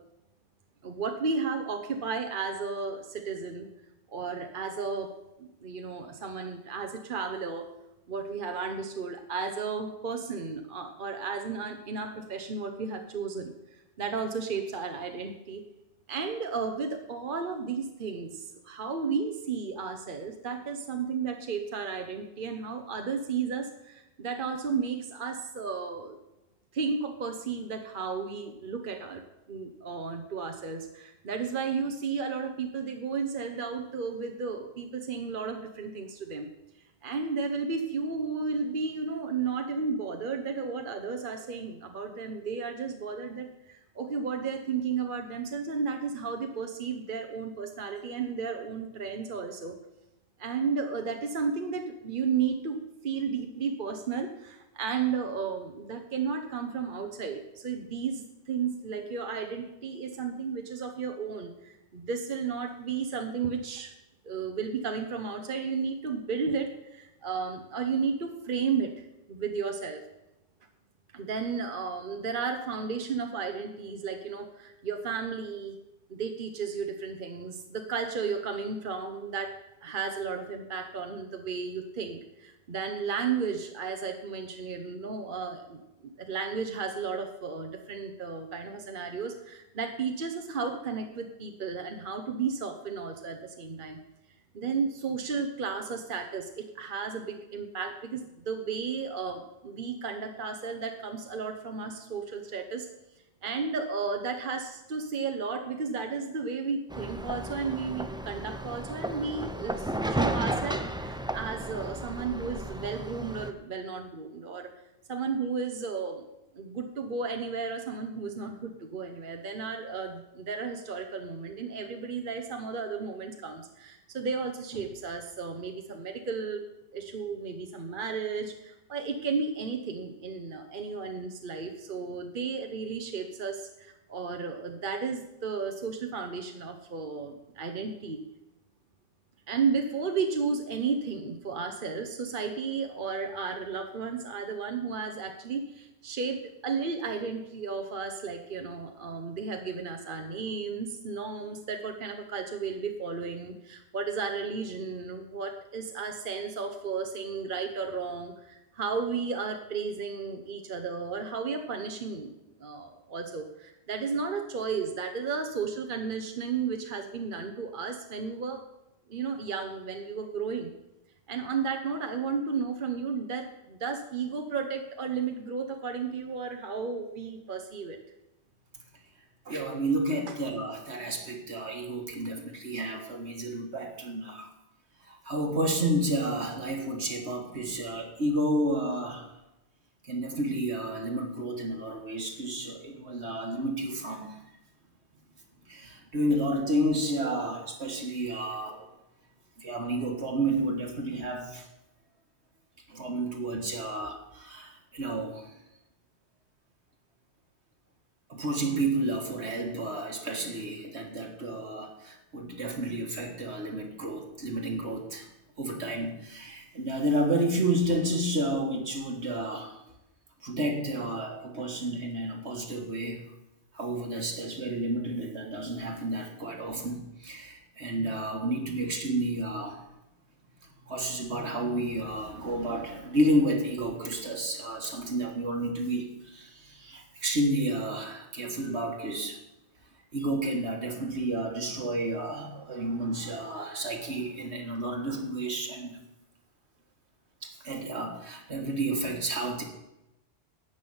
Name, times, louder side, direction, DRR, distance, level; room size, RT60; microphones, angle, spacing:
voice 1, 0.8-3.7 4.1-5.1 5.4-7.7 8.1-13.5 14.0-15.6 16.1-26.2 26.7-29.2 29.5-36.5 37.0-49.7 50.4-63.9 64.2-70.0 71.1-75.8 76.1-79.5 79.8-94.0 94.5-102.9 103.4-114.7 115.1-116.2 116.5-126.6 126.9-138.2 139.5-162.3 162.6-168.6 169.1-170.7 171.3-178.0 180.3-180.4, right 5 dB, 50° right, 5 dB, 1.1 m, -33 dB
sound 1, 106.9-113.5, right 1 dB, 5° right, 0.4 m, -34 dB
voice 2, 179.5-184.5 185.1-189.3 190.1-194.4 195.7-198.9 199.6-201.7 202.9-205.5 208.3-215.3 215.6-219.7 220.4-223.2 223.7-229.8 230.9-239.4 240.1-246.0 247.4-249.6, right 1 dB, 70° right, 3 dB, 2.0 m, -31 dB
12.5 x 6.1 x 8.7 m, 0.92 s
omnidirectional pair, 1.1 m